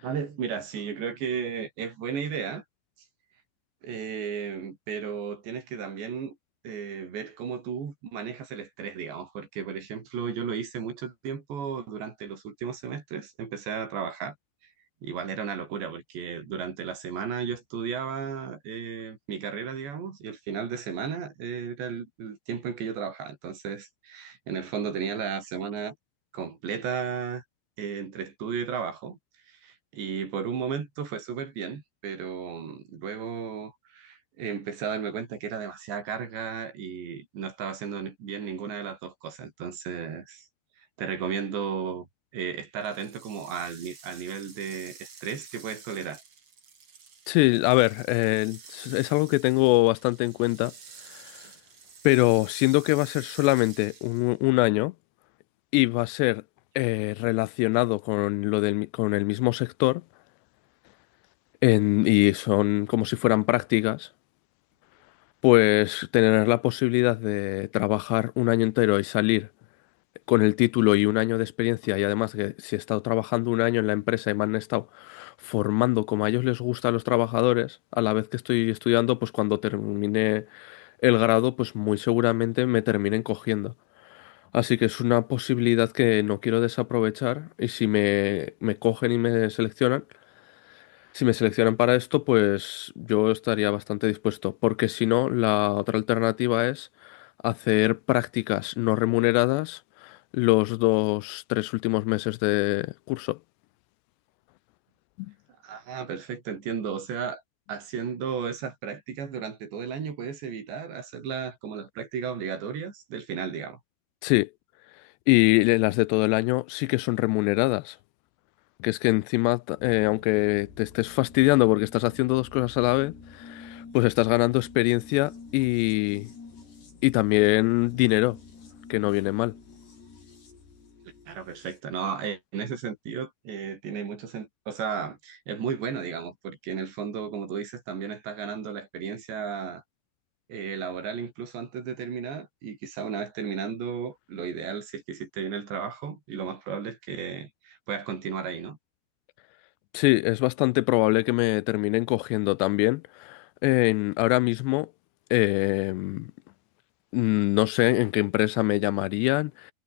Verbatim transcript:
Vale, mira, sí, yo creo que es buena idea, eh, pero tienes que también eh, ver cómo tú manejas el estrés, digamos, porque, por ejemplo, yo lo hice mucho tiempo durante los últimos semestres, empecé a trabajar. Igual era una locura porque durante la semana yo estudiaba eh, mi carrera, digamos, y el final de semana eh, era el, el tiempo en que yo trabajaba. Entonces, en el fondo tenía la semana completa eh, entre estudio y trabajo. Y por un momento fue súper bien, pero mm, luego empecé a darme cuenta que era demasiada carga y no estaba haciendo ni- bien ninguna de las dos cosas. Entonces, te recomiendo eh, estar atento como al, ni- al nivel de estrés que puedes tolerar. Sí, a ver, eh, es es algo que tengo bastante en cuenta, pero siendo que va a ser solamente un, un año y va a ser eh, relacionado con lo del, mi- con el mismo sector en- y son como si fueran prácticas, pues tener la posibilidad de trabajar un año entero y salir con el título y un año de experiencia y además que si he estado trabajando un año en la empresa y me han estado formando como a ellos les gusta a los trabajadores, a la vez que estoy estudiando, pues cuando termine el grado, pues muy seguramente me terminen cogiendo. Así que es una posibilidad que no quiero desaprovechar y si me, me cogen y me seleccionan, si me seleccionan para esto, pues yo estaría bastante dispuesto, porque si no, la otra alternativa es hacer prácticas no remuneradas los dos, tres últimos meses de curso. Ah, perfecto, entiendo. O sea, haciendo esas prácticas durante todo el año puedes evitar hacerlas como las prácticas obligatorias del final, digamos. Sí, y las de todo el año sí que son remuneradas. Que es que encima, ta- eh, aunque te estés fastidiando porque estás haciendo dos cosas a la vez, pues estás ganando experiencia y, y también dinero, que no viene mal. Claro, perfecto. No, eh, en ese sentido eh, tiene mucho sentido, o sea, es muy bueno, digamos, porque en el fondo, como tú dices, también estás ganando la experiencia eh, laboral incluso antes de terminar y quizá una vez terminando, lo ideal si es que hiciste bien el trabajo y lo más probable es que puedas continuar ahí, ¿no? Sí, es bastante probable que me terminen cogiendo también. En- ahora mismo, eh, no sé en qué empresa me llamarían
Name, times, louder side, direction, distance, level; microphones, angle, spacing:
voice 1, 0.0-2.6 3.8-6.4 6.6-14.4 15.0-25.9 26.3-27.4 27.8-29.2 29.5-40.5 41.0-42.1 42.3-46.2 105.6-107.4 107.7-113.8 123.9-124.0 131.3-139.8 140.5-148.8, right 7 dB, 75° right, 6.6 m, -34 dB
sound 1, 42.8-54.4, right 5 dB, 35° right, 3.7 m, -49 dB
voice 2, 47.3-50.7 51.1-51.3 52.0-54.9 55.7-56.4 56.8-60.0 61.6-64.1 65.4-69.5 70.3-83.7 84.1-90.0 91.1-103.4 114.2-114.5 115.3-118.0 118.8-126.3 127.0-128.4 128.9-129.5 149.9-154.9 155.3-156.3 157.1-159.7, left 22 dB, 85° left, 2.6 m, -24 dB
sound 2, 119.8-131.8, left 4 dB, 65° left, 9.6 m, -48 dB
omnidirectional pair, 5.1 m